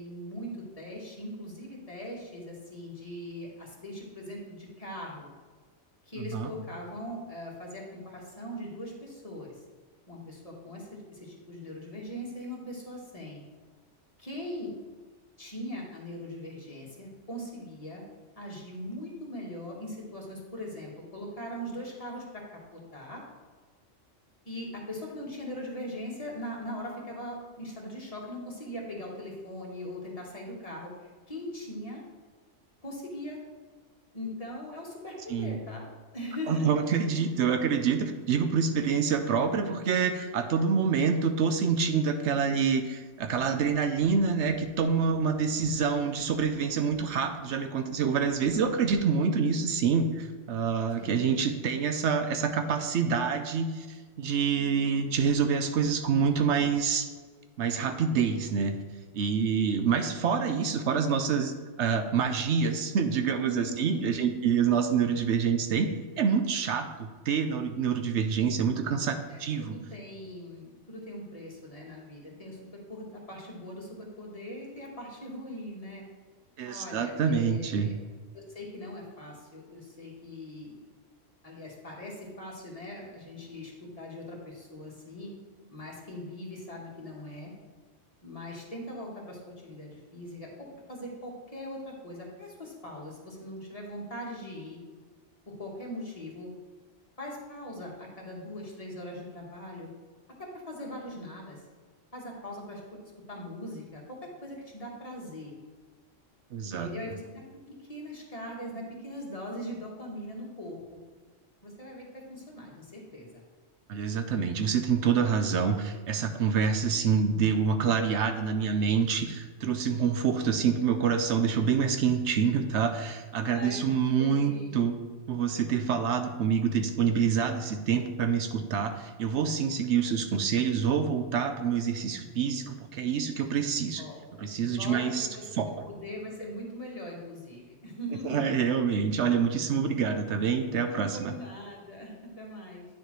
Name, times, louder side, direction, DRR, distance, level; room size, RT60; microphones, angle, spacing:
voice 1, 0.0-5.3 6.0-9.6 10.1-13.4 14.2-14.7 15.4-18.0 18.4-22.4 22.7-23.2 24.4-32.0 32.8-33.4 34.1-35.9 36.1-36.8 51.0-51.4 63.4-64.3 69.3-76.0 76.6-78.0 78.3-80.7 81.4-85.3 85.7-87.5 88.2-94.8 95.5-96.5 97.2-99.9 100.4-101.6 102.1-102.8 103.3-105.5 106.6-110.8 111.6-113.4 123.5-123.8 124.2-124.7 134.0-134.5 134.8-135.0 135.3-135.5 135.8-138.6 140.8-142.8, left 1 dB, 30° left, -2 dB, 1.6 m, -40 dB
voice 2, 36.5-57.1 57.6-58.7 59.1-61.5 61.8-65.9 66.2-69.8 76.6-77.9 106.5-106.9 113.9-125.0 125.3-134.0 134.4-135.3 135.5-135.7 138.2-141.3, right 6 dB, 75° right, 7 dB, 0.9 m, -27 dB
9.5 x 6.6 x 3.1 m, 1.4 s
omnidirectional pair, 1.2 m